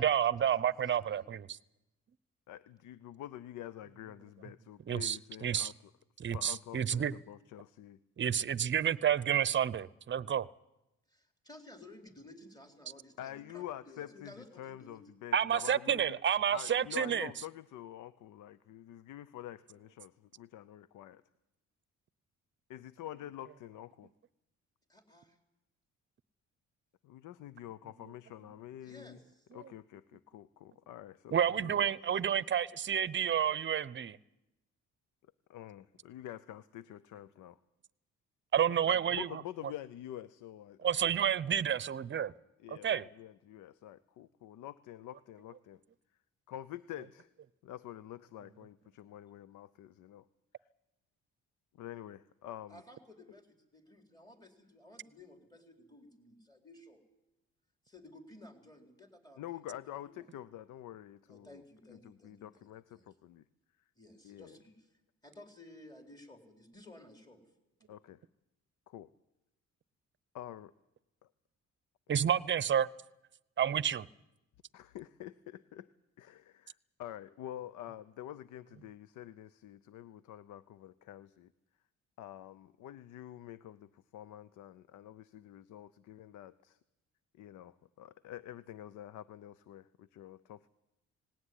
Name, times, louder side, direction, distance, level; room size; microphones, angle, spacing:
voice 1, 0.0-1.6 4.9-5.7 6.2-7.1 8.2-10.5 15.3-17.3 31.3-34.2 38.5-39.4 40.8-42.3 42.8-43.0 72.1-72.9 73.6-74.1, right 9 dB, 40° right, 0.7 m, -30 dB
voice 2, 0.8-1.3 11.1-15.0 24.9-25.4 28.8-29.5 32.0-32.5 52.7-53.4 53.7-57.0 57.8-59.6 60.0-60.3 61.3-63.1 64.0-67.4, left 1 dB, 15° left, 4.2 m, -56 dB
voice 3, 2.5-5.7 6.3-8.0 13.2-16.2 16.5-21.2 22.7-24.1 27.0-29.2 29.5-31.9 35.2-37.6 38.9-41.1 42.6-45.8 46.5-47.3 47.6-50.3 51.8-52.8 59.4-61.6 61.9-63.4 64.2-64.6 67.9-68.2 68.9-69.1 70.3-70.7 71.2-71.3 72.1-72.2 74.7-75.9 76.2-81.5 82.2-86.8 87.3-90.7, left 12 dB, 80° left, 0.7 m, -47 dB
18.5 x 17.5 x 9.8 m
cardioid pair, 90°, 30 cm